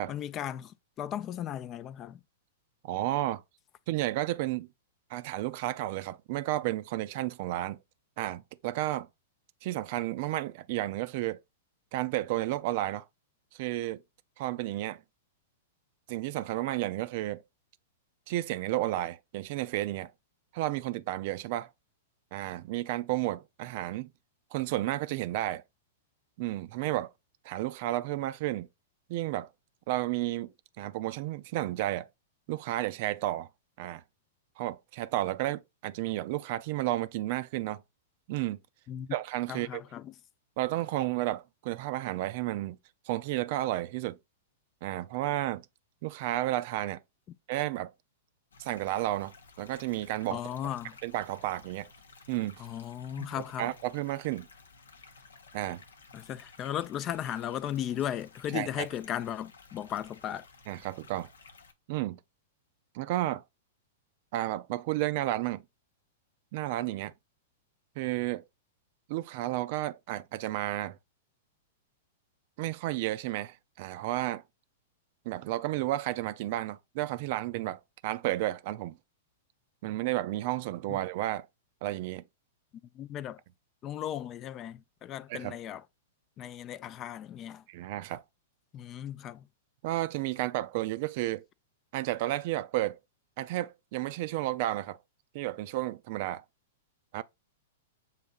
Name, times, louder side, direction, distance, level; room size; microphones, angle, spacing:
voice 1, 0.1-2.2 38.9-39.1 39.5-40.1 50.3-51.0 52.6-53.7 56.1-60.4 80.9-81.0 83.0-83.4 83.8-85.8 86.4-87.6 88.7-89.4, left 10 dB, 30° left, 0.3 m, -36 dB
voice 2, 2.8-3.4 3.9-4.7 5.1-7.8 8.2-9.1 9.6-11.4 11.9-13.0 13.5-14.0 14.4-15.0 16.1-17.4 18.3-20.1 20.5-21.7 22.3-24.1 24.5-25.6 26.4-27.1 27.4-28.7 29.1-29.5 29.9-30.5 30.8-32.1 32.5-33.5 33.8-34.0 34.6-37.8 38.3-38.6 39.1-39.8 40.6-42.8 43.1-44.2 44.8-45.6 46.0-47.0 47.5-47.9 48.6-50.7 51.0-51.9 52.3-52.6 53.2-53.3 53.6-54.5 55.5-55.8 58.5-58.9 60.7-61.3 61.9-62.2 62.9-63.4 64.3-65.6 66.5-67.1 68.0-68.4 69.1-71.0 72.6-74.4 75.3-79.0 79.8-81.5 81.8-82.2 85.3-85.6 87.7-88.2 89.8-91.4 91.9-93.0 93.4-95.0 95.3-96.4 97.1-97.2, right 15 dB, 50° right, 0.4 m, -32 dB
sound 1, 48.5-61.7, left 4 dB, 80° left, 0.7 m, -55 dB
7.3 x 2.7 x 2.3 m
hypercardioid pair, 110°, 0 cm